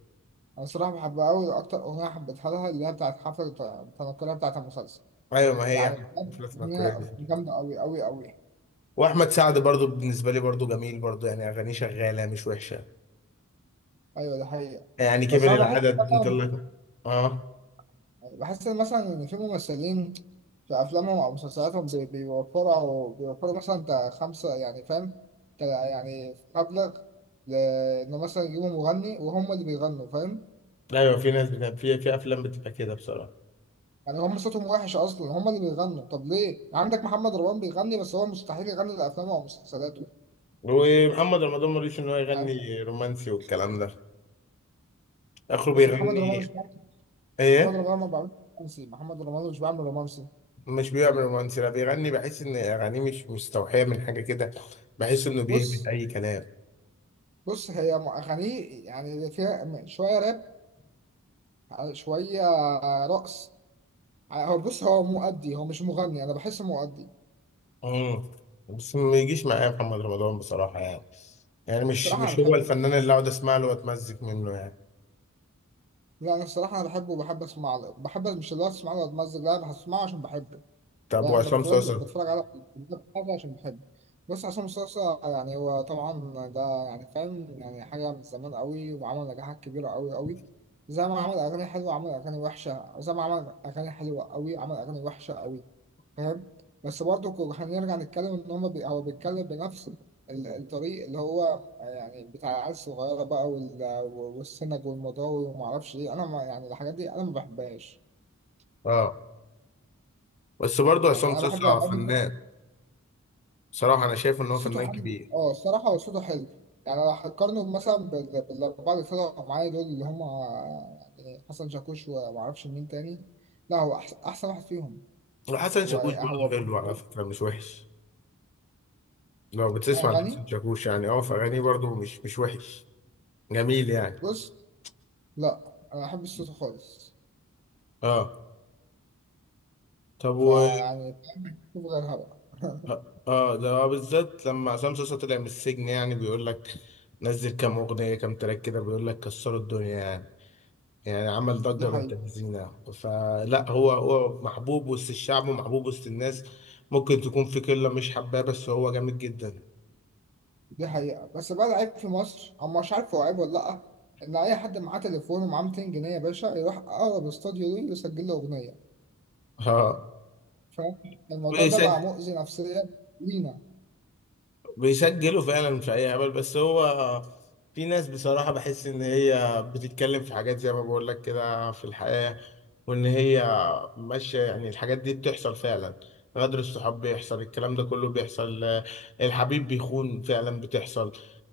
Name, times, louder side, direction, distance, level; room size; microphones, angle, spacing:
voice 1, 0.6-5.0 5.7-8.3 14.2-14.8 15.3-15.8 16.1-16.4 18.2-20.2 20.7-25.2 25.6-27.0 27.5-30.5 34.1-40.1 42.3-42.5 46.0-46.6 47.6-50.3 55.5-55.8 57.5-60.4 61.7-63.5 64.3-67.1 72.0-72.4 76.2-80.6 81.2-82.4 82.8-83.8 84.3-90.5 90.9-95.6 96.2-96.5 96.8-100.0 100.3-107.9 111.1-112.1 114.7-116.5 116.9-123.3 123.7-125.0 125.8-126.9 129.9-130.4 134.2-134.5 135.4-135.6 135.9-137.1 140.5-142.3 142.6-142.9 151.7-152.1 160.8-163.8 164.2-168.8 170.8-172.9 173.2-173.6, right 4 dB, 30° right, 0.6 m, -30 dB
voice 2, 5.3-5.9 6.4-7.0 9.0-12.8 15.0-16.5 17.0-17.4 30.9-33.3 40.6-44.0 45.5-46.4 47.4-47.7 50.7-54.7 55.0-56.4 67.8-68.3 68.7-71.0 71.7-74.7 81.1-82.0 108.8-109.2 110.6-112.3 113.7-115.2 125.5-127.8 129.5-130.2 130.5-132.8 133.5-134.2 136.4-136.5 138.0-138.3 140.2-140.8 142.9-143.0 143.3-146.8 147.2-150.3 151.1-159.6 169.6-170.0 171.5-171.9 174.6-177.2 177.8-182.5 182.9-186.0 186.3-191.3, left 4 dB, 30° left, 0.6 m, -26 dB
27.0 x 24.5 x 4.2 m
head